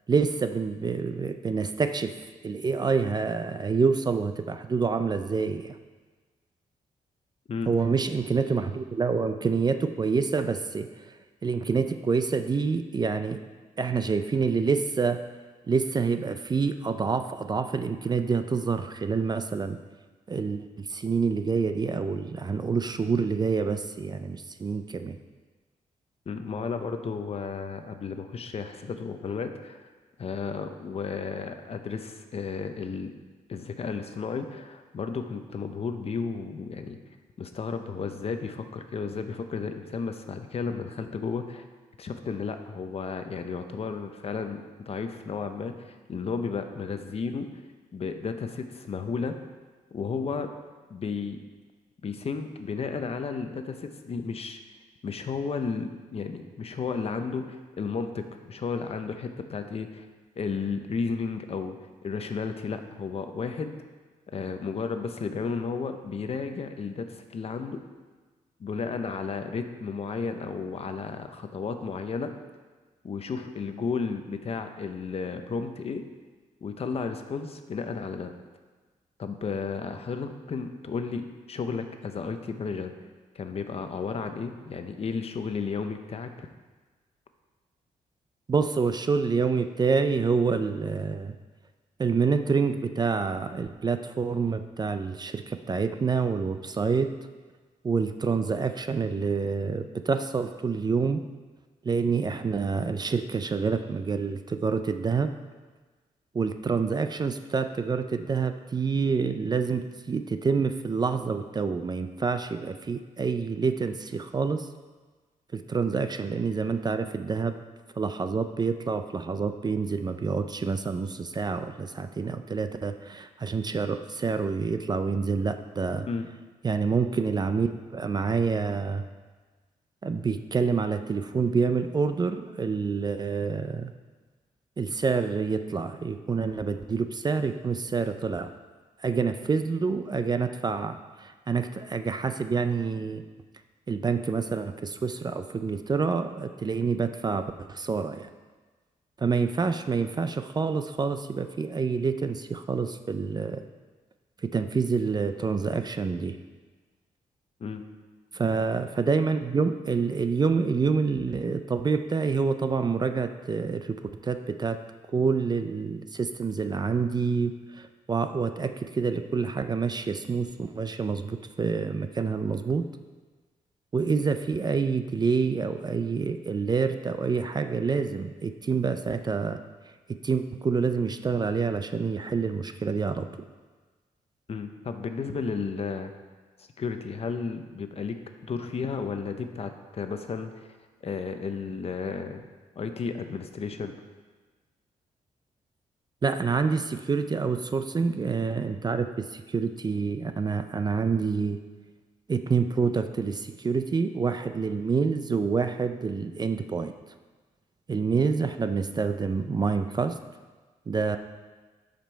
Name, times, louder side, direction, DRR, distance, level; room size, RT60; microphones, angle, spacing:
voice 1, 0.1-2.1 2.4-5.8 7.7-13.4 13.8-15.2 15.7-19.8 20.3-25.2 88.5-91.4 92.0-97.1 97.8-101.2 101.8-105.3 106.3-114.7 115.5-117.5 118.0-126.1 126.6-129.0 130.0-133.9 134.8-138.5 139.0-143.2 143.9-148.3 149.2-153.6 154.5-156.4 158.3-164.0 164.2-164.8 165.1-172.8 173.9-179.6 180.2-183.3 196.2-201.6 202.3-206.9 207.9-210.2 210.9-211.2, right 5 dB, 30° right, 9 dB, 0.4 m, -27 dB
voice 2, 26.3-29.8 30.2-33.1 33.5-37.0 37.4-41.6 42.0-47.5 47.9-49.3 49.9-50.5 50.9-51.4 52.0-54.6 55.0-60.1 60.4-61.8 62.0-63.7 64.3-67.8 68.6-72.3 73.0-76.0 76.6-78.3 79.2-82.9 83.3-86.5 126.1-126.3 157.6-157.8 184.5-186.1 186.6-188.2 188.4-190.7 191.0-192.4 192.8-194.0, left 5 dB, 45° left, 7 dB, 0.7 m, -33 dB
11.5 x 5.2 x 4.5 m, 1.4 s
wide cardioid pair, 120°, 14 cm